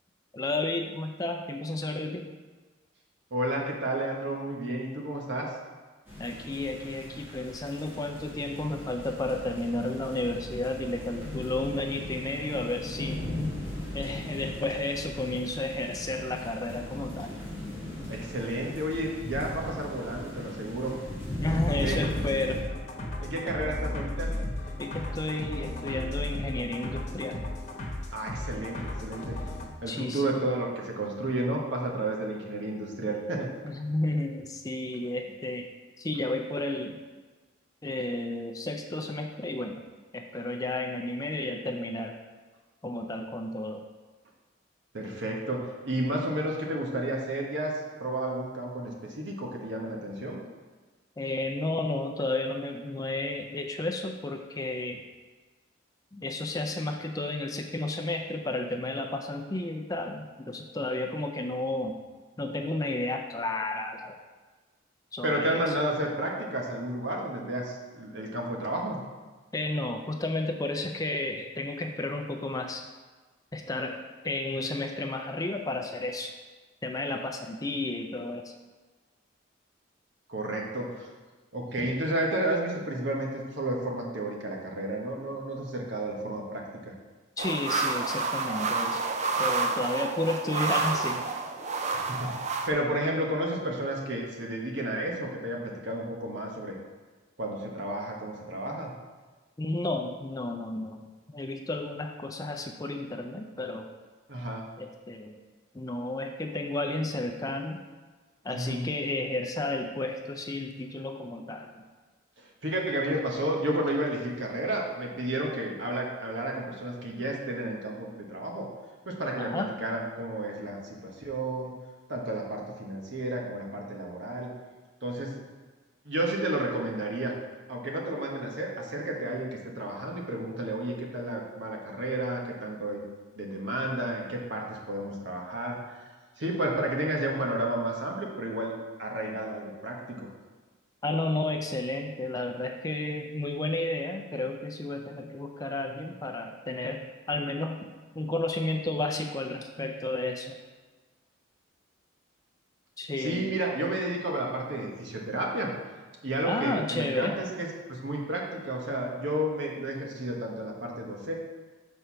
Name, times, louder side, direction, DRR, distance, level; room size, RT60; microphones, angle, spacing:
voice 1, 0.3-2.2 6.2-13.3 13.9-17.4 21.4-22.6 24.8-27.4 29.9-30.4 33.6-35.7 36.0-37.0 37.8-39.8 40.1-42.2 42.8-43.8 51.2-55.0 56.1-62.0 62.4-64.2 65.1-65.7 69.5-72.8 73.5-76.3 76.8-78.5 87.4-89.0 89.4-91.2 99.6-101.0 101.3-103.9 104.8-105.4 105.7-107.8 108.4-111.8 119.4-119.7 141.0-147.8 148.2-150.6 153.0-153.5 156.5-157.3, left 2 dB, 20° left, 4 dB, 0.5 m, -32 dB
voice 2, 3.3-5.5 18.1-20.9 21.8-22.0 23.2-24.3 28.1-29.4 29.8-33.5 44.9-50.4 65.2-69.0 80.3-81.1 81.5-86.9 91.9-96.8 97.4-98.9 104.3-104.6 108.5-108.8 112.4-118.7 119.0-121.7 122.1-124.5 125.0-125.5 126.0-127.3 127.7-133.0 133.4-136.0 136.4-138.7 139.0-140.3 153.2-155.7 156.2-161.3, right 1 dB, 65° right, -1 dB, 1.3 m, -32 dB
sound 1, 6.1-22.6, left 1 dB, 10° right, 1.6 m, -37 dB
sound 2, 21.5-29.7, left 1 dB, 40° left, 1.1 m, -35 dB
sound 3, 87.4-92.7, right 4 dB, 35° right, 0.5 m, -29 dB
6.6 x 4.5 x 5.6 m, 1.3 s
head